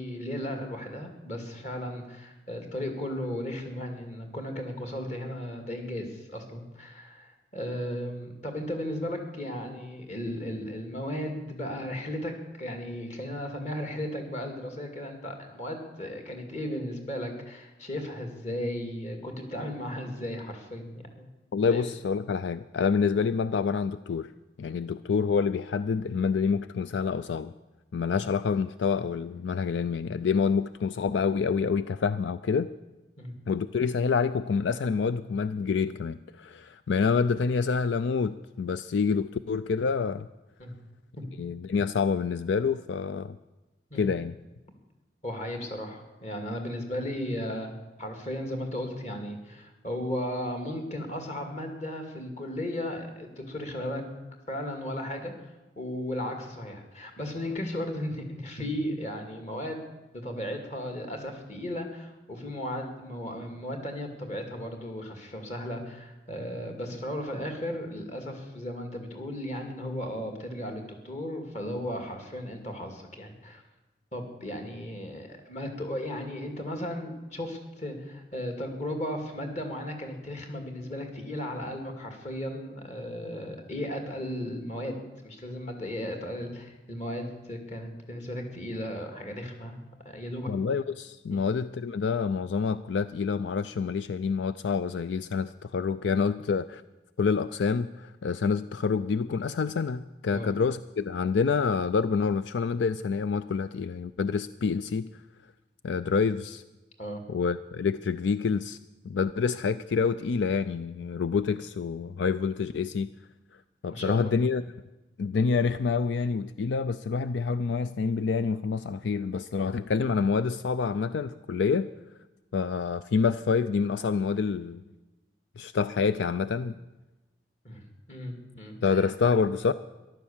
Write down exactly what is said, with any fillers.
ليها لها لوحدها، بس فعلا الطريق كله رخم، يعني ان كونك انك وصلت هنا ده انجاز اصلا. أم، طب انت بالنسبة لك يعني ال- ال- المواد بقى رحلتك، يعني خلينا نسميها رحلتك بقى الدراسية كده، انت المواد كانت ايه بالنسبة لك؟ شايفها ازاي؟ كنت بتتعامل معاها ازاي حرفيا يعني؟ والله شايف. بص، هقول لك على حاجه. انا بالنسبه لي الماده عباره عن دكتور، يعني الدكتور هو اللي بيحدد الماده دي ممكن تكون سهله او صعبه. ملهاش علاقه بالمحتوى او المنهج العلمي، يعني قد ايه مواد ممكن تكون صعبه قوي قوي قوي كفهم او كده، مم. والدكتور يسهل عليك ويكون من اسهل المواد ويكون ماده جريد كمان. بينما ماده تانية سهله موت، بس يجي دكتور كده مم. يعني الدنيا صعبه بالنسبه له، ف كده مم. يعني. هو حقيقي بصراحة، يعني أنا بالنسبة لي آه، حرفيا زي ما أنت قلت يعني، هو ممكن أصعب مادة في الكلية الدكتور يخليها لك فعلا ولا حاجة، والعكس صحيح. بس ما ننكرش برضه إن إن في يعني مواد بطبيعتها للأسف تقيلة، وفي مواد مو- مواد تانية بطبيعتها برضه خفيفة وسهلة. آه، بس في الأول وفي الآخر للأسف زي ما أنت بتقول، يعني إن هو اه بترجع للدكتور، فده هو حرفيا أنت وحظك يعني. طب يعني ما ت... يعني انت مثلا شفت آه، تجربة في مادة معينة كانت رخمة بالنسبة لك، تقيلة على قلبك حرفيا؟ آه، ايه اتقل المواد؟ مش لازم مادة، ايه اتقل المواد كانت بالنسبة لك تقيلة، حاجة رخمة آه، يا دوبك؟ والله بص، مم. مواد الترم ده معظمها كلها تقيلة، ومعرفش هما ليه شايلين مواد صعبة زي دي سنة التخرج. يعني أنا قلت في كل الأقسام آه، سنة التخرج دي بتكون أسهل سنة ك- اه. كدراسة كده. عندنا ضرب نار، مفيش ولا مادة إنسانية، مواد كلها تقيلة. يعني بدرس بي ال سي، درايفز، اه. والكتريك فيكلز، بدرس حاجات كتير أوي تقيلة، يعني روبوتكس وهاي فولتج اي سي. ما شاء فبصراحة الله. الدنيا الدنيا رخمة أوي يعني وتقيلة، بس الواحد بيحاول إن هو يستعين بالله يعني ويخلص على خير. بس لو هتتكلم عن المواد الصعبة عامة في الكلية، ففي ماث خمسة دي من أصعب المواد اللي شفتها في حياتي عامة. مم. مم. أنت درستها برضه صح؟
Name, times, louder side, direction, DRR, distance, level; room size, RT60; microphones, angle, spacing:
voice 1, 0.0-21.3 21.7-21.8 33.2-33.3 40.6-40.7 41.2-41.3 43.9-44.1 45.2-54.0 54.5-55.3 55.8-59.8 60.1-73.6 74.1-85.0 85.2-89.8 90.0-90.5 91.3-91.4 100.3-100.5 107.0-107.2 113.9-114.3 127.6-127.8 128.1-129.1, left 1 dB, 40° left, 4 dB, 2.3 m, -35 dB
voice 2, 21.5-24.3 24.6-27.5 27.9-32.7 33.5-40.3 41.4-43.4 43.9-44.4 90.5-96.8 97.2-105.0 105.8-106.6 107.3-108.8 109.0-113.1 113.8-114.6 115.2-121.9 122.5-124.8 125.6-126.7 128.8-129.7, left 5 dB, 80° left, 14 dB, 0.4 m, -27 dB
14.0 x 11.5 x 7.3 m, 1.1 s
head